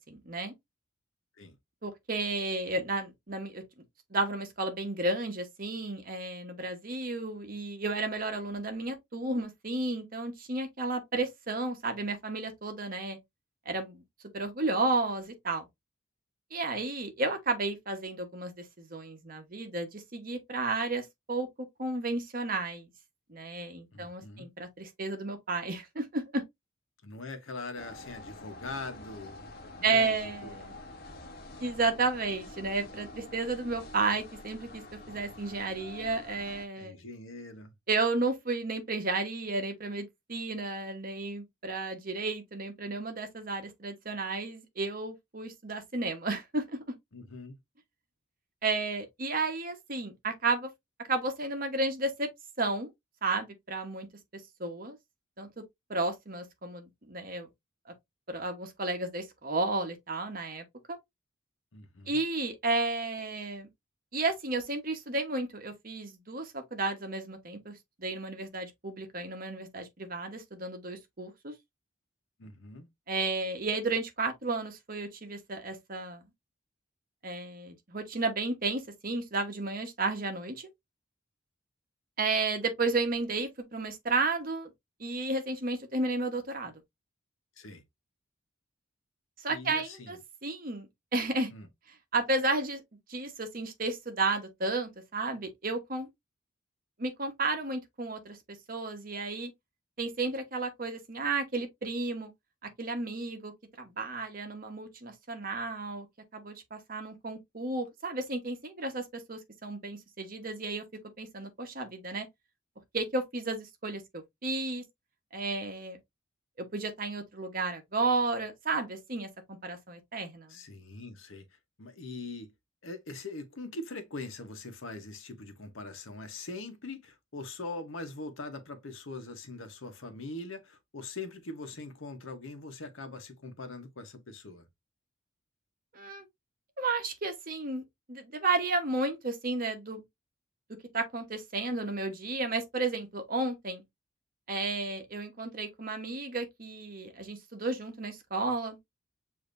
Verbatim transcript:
assim, né. Sim. Porque eu na na mi eu ti estudava numa escola bem grande, assim, eh, no Brasil, e eu era a melhor aluna da minha turma, assim, então tinha aquela pressão, sabe, a minha família toda, né, era super orgulhosa e tal. E aí, eu acabei fazendo algumas decisões na vida de seguir para áreas pouco convencionais, né, então, assim, Uhum. para tristeza do meu pai. Não é aquela área, assim, advogado, médico. É. Exatamente, né, pra tristeza do meu pai, que sempre quis que eu fizesse engenharia, É eh, engenheiro. eu não fui nem pra engenharia, nem pra medicina, nem pra direito, nem pra nenhuma dessas áreas tradicionais, eu fui estudar cinema. Uhum. Eh, e aí, assim, acaba acabou sendo uma grande decepção, sabe, pra muitas pessoas, tanto próximas como, né, a pra alguns colegas da escola e tal, na época. Uhum. E, eh, e assim, eu sempre estudei muito, eu fiz duas faculdades ao mesmo tempo, eu estudei numa universidade pública e numa universidade privada, estudando dois cursos. Uhum. Eh, e aí durante quatro anos foi eu tive essa essa, eh, rotina bem intensa, assim, estudava de manhã, de tarde e à noite. Eh, depois eu emendei, fui para o mestrado e recentemente eu terminei meu doutorado. Sei. Só que E ainda assim assim, hum. apesar de disso, assim, de ter estudado tanto, sabe, eu com me comparo muito com outras pessoas e aí tem sempre aquela coisa assim: "Ah, aquele primo, aquele amigo que trabalha numa multinacional, que acabou de passar num concurso", sabe, assim, tem sempre essas pessoas que são bem-sucedidas e aí eu fico pensando: "Poxa vida, né, por que que eu fiz as escolhas que eu fiz? Eh, eu podia estar em outro lugar agora", sabe, assim, essa comparação eterna? Sim, sei. Ma e, eh, esse com que frequência você faz esse tipo de comparação? É sempre ou só mais voltada para pessoas, assim, da sua família, ou sempre que você encontra alguém, você acaba se comparando com essa pessoa? Hum, eu acho que assim, d d varia muito, assim, né, do do que está acontecendo no meu dia, mas, por exemplo, ontem, eh, eu encontrei com uma amiga que a gente estudou junto na escola,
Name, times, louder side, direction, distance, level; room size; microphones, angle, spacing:
voice 1, 0.1-0.5 1.8-3.6 4.1-13.2 13.6-14.0 14.3-15.6 16.5-21.5 21.8-22.9 23.3-26.4 29.8-30.7 31.6-34.8 35.1-37.0 37.9-46.6 48.6-50.7 51.1-52.3 52.6-52.9 53.2-54.1 54.3-55.0 55.4-55.6 55.9-57.5 58.3-61.0 62.1-63.7 64.1-71.5 73.1-76.2 77.2-80.7 82.2-84.7 85.0-86.7 89.4-91.5 92.1-92.8 93.1-96.1 97.0-98.4 98.7-99.5 100.0-102.3 102.6-106.1 106.3-110.8 111.2-112.3 112.9-114.8 115.3-116.0 116.6-120.5 135.9-136.2 136.8-137.8 138.1-140.0 140.9-143.8 144.5-148.8, right 3 dB, 45° right, 1.0 m, -32 dB
voice 2, 23.9-24.5 27.0-29.5 29.8-30.1 30.4-30.5 36.8-37.7 47.1-47.6 61.7-62.2 72.4-72.9 87.6-87.8 89.5-90.2 91.5-91.7 120.5-121.4 121.8-122.5 122.8-134.7, left 3 dB, 80° left, 1.0 m, -42 dB
sound 1, 27.8-36.7, left 2 dB, 50° left, 1.0 m, -47 dB
6.7 x 2.8 x 2.5 m
head